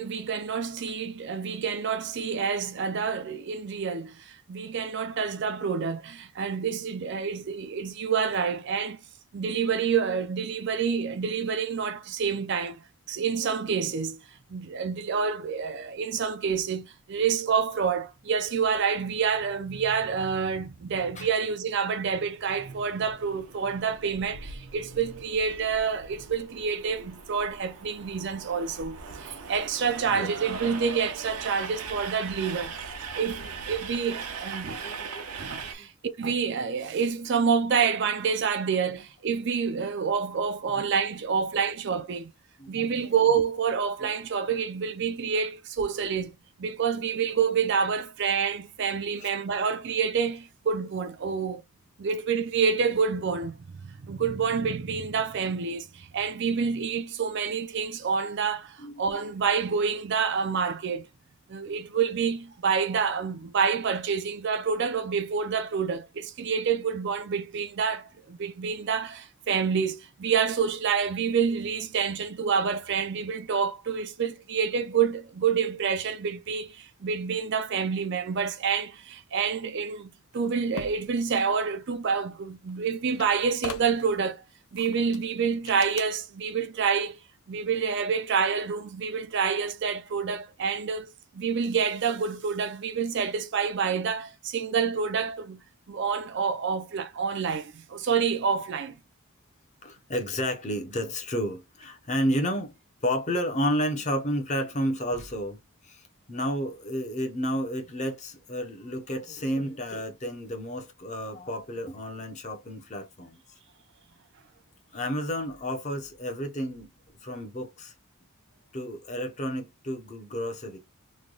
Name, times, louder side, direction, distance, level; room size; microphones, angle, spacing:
voice 1, 0.0-9.0 9.3-14.2 14.5-32.7 33.2-34.8 35.4-35.9 36.2-42.3 42.7-46.3 46.6-51.6 52.0-53.6 53.8-61.1 61.5-84.4 84.7-87.2 87.5-95.6 95.9-98.9, right 6 dB, 50° right, 0.4 m, -28 dB
Train, 22.3-35.7, right 5 dB, 85° right, 0.7 m, -40 dB
voice 2, 34.7-35.9 37.8-37.9 40.7-40.8 42.6-43.1 44.0-44.1 49.2-49.3 58.8-59.3 99.8-102.7 103.0-113.4 114.9-116.9 117.2-117.9 118.7-120.8, equal, 30° left, 0.7 m, -32 dB
sound 1, 80.3-81.1 82.5-82.6 82.9-84.2 84.8-85.2 85.6-86.1, left 5 dB, 75° left, 0.6 m, -40 dB
3.2 x 2.2 x 3.8 m
head